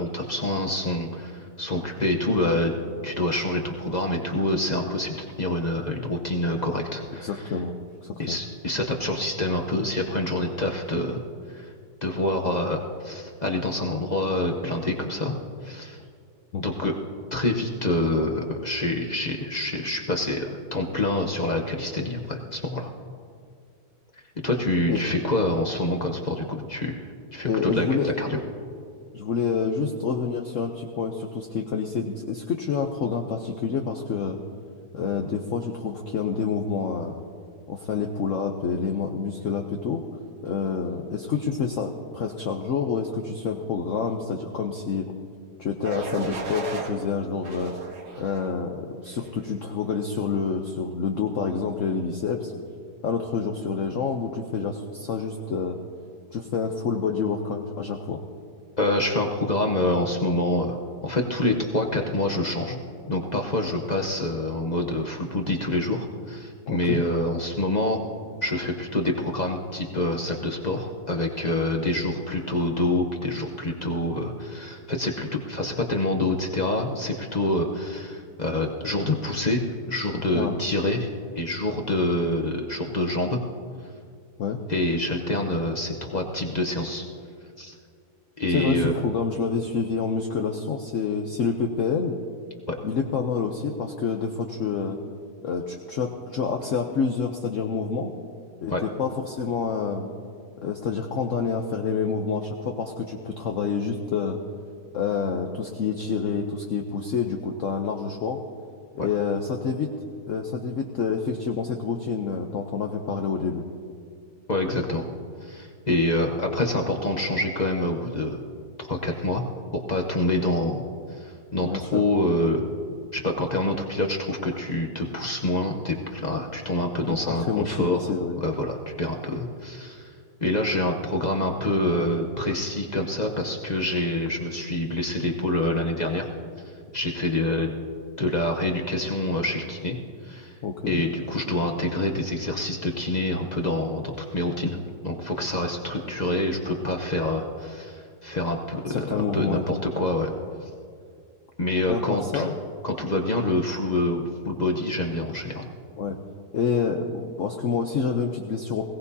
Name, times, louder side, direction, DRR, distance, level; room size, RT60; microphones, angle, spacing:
voice 1, 0.0-2.7 3.0-7.4 8.2-11.2 11.5-11.7 12.0-15.4 15.6-16.0 16.6-16.9 17.3-22.9 24.4-27.1 27.3-28.4 58.8-60.8 61.0-62.8 63.1-68.0 68.4-79.6 79.9-83.4 84.7-87.1 87.6-87.7 88.4-89.0 92.7-92.8 98.7-98.8 114.5-115.0 115.4-118.4 118.8-119.4 119.7-120.8 121.2-122.6 123.1-128.1 128.4-130.1 130.4-136.3 136.9-137.8 138.2-140.0 140.2-140.5 140.9-144.8 145.0-150.3 151.6-152.5 152.8-155.7, left 1 dB, 35° left, 1 dB, 0.7 m, -26 dB
voice 2, 7.2-7.7 8.0-8.4 16.5-16.6 24.9-25.0 27.4-28.1 29.1-34.4 34.9-37.2 37.7-40.0 40.4-45.1 45.6-47.7 48.2-52.5 53.0-55.8 56.3-58.2 66.7-67.0 80.3-80.5 84.4-84.6 88.5-92.2 92.8-95.0 95.4-98.1 98.6-100.1 100.6-104.4 104.9-108.4 108.9-109.9 110.3-113.6 121.6-122.0 127.3-128.4 140.6-141.0 148.9-149.8 151.9-152.5 156.0-156.2 156.5-158.8, left 5 dB, 55° left, 2 dB, 1.0 m, -28 dB
sound 1, 45.8-46.9 47.4-48.5 49.1-49.4, right 3 dB, 65° right, 1.9 m, -34 dB
21.0 x 17.0 x 2.8 m, 2.3 s
omnidirectional pair, 1.9 m